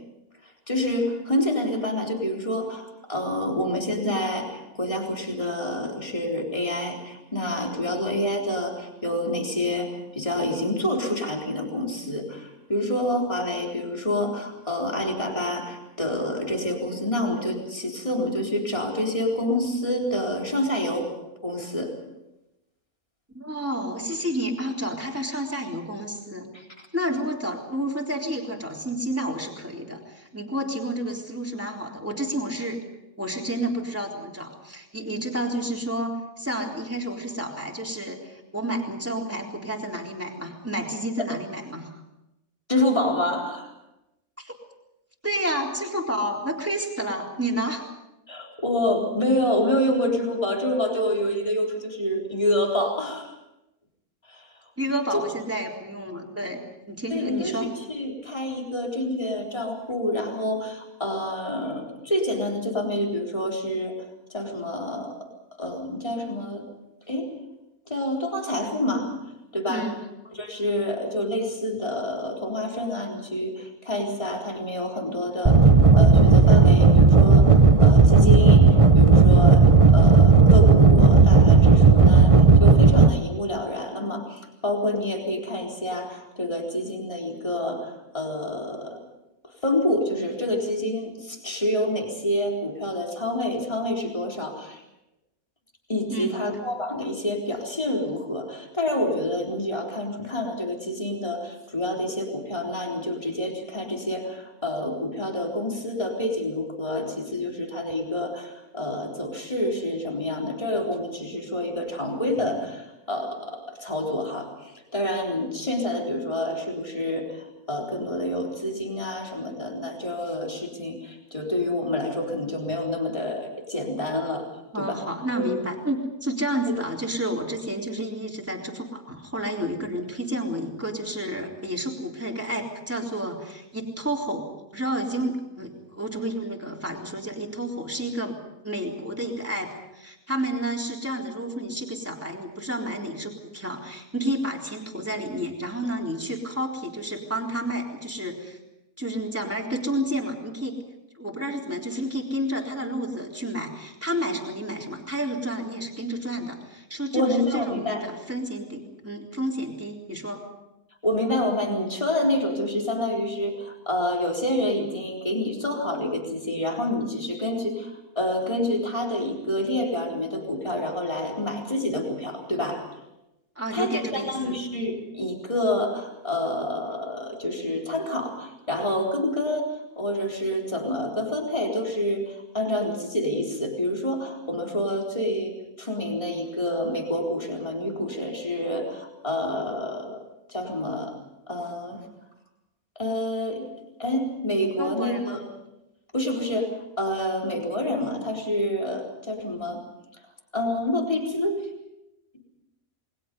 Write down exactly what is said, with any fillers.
就是很简单的一个办法，就比如说，呃，我们现在国家扶持的是 A I，那主要做 A I 的有哪些比较已经做出产品的公司？比如说华为，比如说呃阿里巴巴的这些公司，那我们就其次我们就去找这些公司的上下游公司。哦，谢谢你啊，找他的上下游公司。那如果找，如果说在这一块儿找信息，那我是可以的。你给我提供这个思路是蛮好的。我之前我是我是真的不知道怎么找。你你知道，就是说，像一开始我是小白，就是我买，你知道我买股票在哪里买吗？买基金在哪里买吗？支付宝吗？对呀，支付宝，那亏死了。你呢？我没有，我没有用过支付宝，支付宝对我有一个用处就是余额宝。余额宝我现在也不用了。对，你听对，你说。你就是去开一个证券账户，然后呃，最简单的这方面，就比如说是叫什么，呃，叫什么，哎，叫东方财富嘛，对吧？嗯。或者是就类似的同花顺啊，你去看一下，它里面有很多的呃选择范围，比如说呃基金，比如说呃个股、大盘指数呢，就非常的一目了然。那么包括你也可以看一下这个基金的一个呃分布，就是这个基金持有哪些股票的仓位，仓位是多少，以及它嗯。过往的一些表现如何。当然，我觉得你只要看出看了这个基金的主要的一些股票，那你就直接去看这些呃股票的公司的背景如何，其次就是它的一个呃走势是什么样的。这个我们只是说一个常规的呃操作哈。当然，你剩下的比如说是不是呃更多的有资金啊什么的，那这个事情就对于我们来说可能就没有那么的简单了，对哦，吧？好，那明白。嗯，是这样子的啊，就是我之前就是一直在支付宝，后来有一个人推荐我一个，就是也是股票一个 app，叫做 eToro，不知道已经，呃我只会用那个法语说叫 eToro，是一个美国的一个 app。他们呢是这样子，如果说你是一个小白，你不知道买哪只股票，你可以把钱投在里面，然后呢，你去 copy，就是帮他卖，就是就是你讲白了一个中介嘛，你可以。我不知道是怎么样，就是你可以跟着他的路子去买，他买什么你买什么，他要是赚了你也是跟着赚的，说这个是最我明白，我明白。容易的，风险低，嗯，风险低。你说，我明白，我明白你说的那种，就是相当于是，呃，有些人已经给你做好了一个基金，然后你只是根据，呃，根据他的一个列表里面的股票，然后来买自己的股票，对吧？啊，有点这个它就相意思。当于是一个呃，就是参考，然后跟不跟或者是怎么个分配，都是按照你自己的意思。比如说，我们说最出名的一个美国股神嘛，女股神是呃叫什么呃呃哎，美国中国人吗？那个不是不是呃美国人嘛，她是呃叫什么嗯、呃洛佩兹。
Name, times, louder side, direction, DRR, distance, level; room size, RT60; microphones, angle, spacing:
voice 1, 0.7-21.1 21.4-21.9 26.5-26.6 42.7-43.7 48.3-53.3 54.3-54.5 55.1-55.2 57.1-63.9 64.3-65.3 65.6-66.7 67.1-67.3 67.9-69.1 69.5-69.9 70.3-75.7 76.0-89.0 89.6-94.8 95.9-124.5 124.7-125.0 125.3-125.5 126.7-126.8 157.1-158.0 161.0-172.9 173.7-190.2 190.5-191.1 191.5-192.0 193.0-193.7 194.0-195.4 196.1-199.8 200.5-201.6, left 1 dB, 20° left, 0 dB, 4.0 m, -27 dB
voice 2, 23.3-26.5 26.9-32.8 33.2-41.9 44.4-44.5 45.2-47.9 54.8-56.6 56.9-57.7 69.7-70.0 96.1-96.4 124.7-138.4 138.6-148.6 149.0-150.8 151.2-160.4 173.6-174.6 194.8-195.4, right 1 dB, 10° right, 0 dB, 3.7 m, -30 dB
sound 1, 75.5-83.1, right 4 dB, 25° right, 1.0 m, -14 dB
28.5 x 21.5 x 5.4 m, 0.91 s
omnidirectional pair, 1.5 m